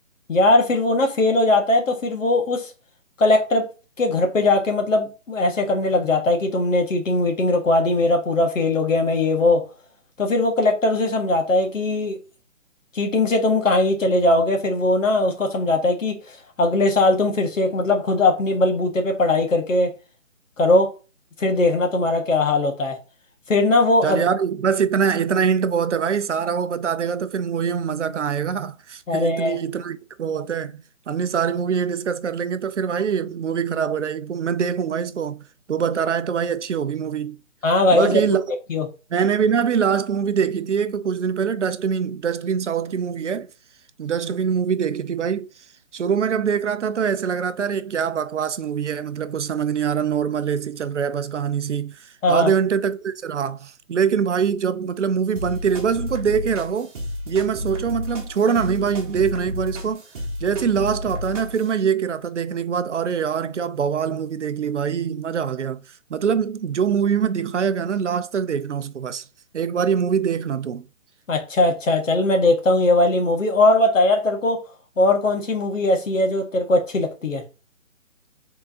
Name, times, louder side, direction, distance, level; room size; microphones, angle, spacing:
voice 1, 0.3-2.7 3.2-3.7 4.0-9.7 10.2-12.2 12.9-19.9 20.6-20.9 21.4-23.0 23.5-24.2 29.1-29.6 37.6-38.4 38.7-38.8 52.2-52.5 71.3-74.6 75.0-77.4, left 2 dB, 70° left, 1.5 m, -20 dB
voice 2, 24.0-35.4 35.7-37.4 37.9-38.4 39.1-43.5 44.0-45.5 45.9-56.9 57.3-60.0 60.4-65.8 66.1-69.3 69.5-70.9, right 7 dB, 60° right, 0.6 m, -23 dB
sound 1, 55.4-61.7, left 1 dB, 25° right, 1.4 m, -32 dB
4.8 x 3.8 x 2.8 m
hypercardioid pair, 165°, 40 cm